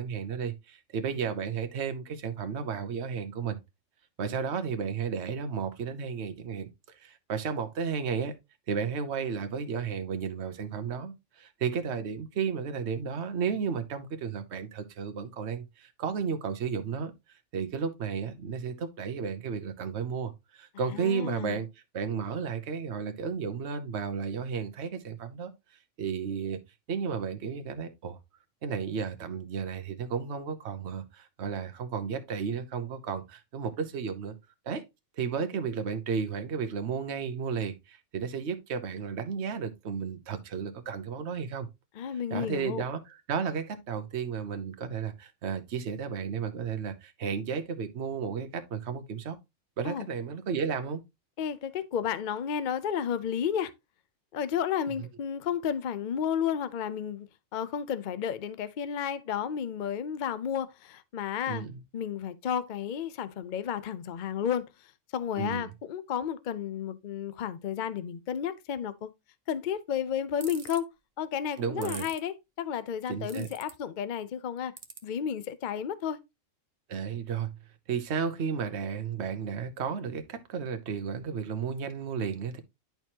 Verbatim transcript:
hàng đó đi, thì bây giờ bạn hãy thêm cái sản phẩm đó vào cái giỏ hàng của mình, và sau đó thì bạn hãy để đó một cho đến hai ngày chẳng hạn. Và sau một tới hai ngày á, thì bạn hãy quay lại với giỏ hàng và nhìn vào sản phẩm đó. Thì cái thời điểm khi mà cái thời điểm đó, nếu như mà trong cái trường hợp bạn thực sự vẫn còn đang có cái nhu cầu sử dụng nó, thì cái lúc này á, nó sẽ thúc đẩy cho bạn cái việc là cần phải mua. Còn khi mà À, bạn bạn mở lại cái, gọi là, cái ứng dụng lên, vào là giỏ hàng thấy cái sản phẩm đó, thì nếu như mà bạn, kiểu như, cảm thấy, ồ, cái này giờ tầm giờ này thì nó cũng không có còn, ờ, gọi là, không còn giá trị nữa, không có còn cái mục đích sử dụng nữa. Đấy, thì với cái việc là bạn trì hoãn cái việc là mua ngay, mua liền thì nó sẽ giúp cho bạn là đánh giá được là mình thật sự là có cần cái món đó hay không. à, mình Đó, thì hiểu. đó đó là cái cách đầu tiên mà mình có thể là, à, chia sẻ tới bạn để mà có thể là hạn chế cái việc mua một cái cách mà không có kiểm soát. Bạn thấy cách Ồ, này nó có dễ làm hông? ê, cái cách của bạn nó nghe nó rất là hợp lý nha. Ở chỗ là mình, Ừm, ừm, không cần phải mua luôn hoặc là mình, ờ, không cần phải đợi đến cái phiên live đó mình mới vào mua, mà á ừm, mình phải cho cái sản phẩm đấy vào thẳng giỏ hàng luôn. Xong rồi á, ừm, cũng có một cần một, khoảng thời gian để mình cân nhắc xem nó có cần thiết với với với mình không. Ơ, cái này cũng đúng rất là rồi, hay đấy, chắc là thời gian chính tới mình xác. sẽ áp dụng cái này chứ không á, ví mình sẽ cháy mất thôi. Đấy, rồi, thì sau khi mà đạn bạn đã có được cái cách có thể là trì hoãn cái việc là mua nhanh, mua liền á thì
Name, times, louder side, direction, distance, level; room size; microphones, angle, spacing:
voice 1, 0.0-3.6 4.2-6.7 7.0-8.3 8.7-17.1 17.5-21.7 21.9-25.5 26.0-26.6 26.9-28.2 28.6-34.3 34.7-34.8 35.1-41.7 42.3-49.4 49.8-51.0 61.5-61.7 65.4-65.7 71.6-72.1 73.1-73.5 76.9-77.5 77.9-82.6, right 6 dB, 60° right, 1.2 m, -33 dB
voice 2, 20.7-21.6 41.9-42.8 49.8-50.1 51.4-53.7 54.3-57.3 57.5-61.6 61.9-69.1 69.5-70.9 71.2-74.7 75.0-76.2, left 8 dB, 50° left, 0.6 m, -32 dB
sound 1, 70.4-70.8 71.8-72.2 73.3-73.7 74.8-75.0, right 5 dB, 40° right, 1.0 m, -42 dB
10.5 x 4.6 x 2.8 m
omnidirectional pair, 1.4 m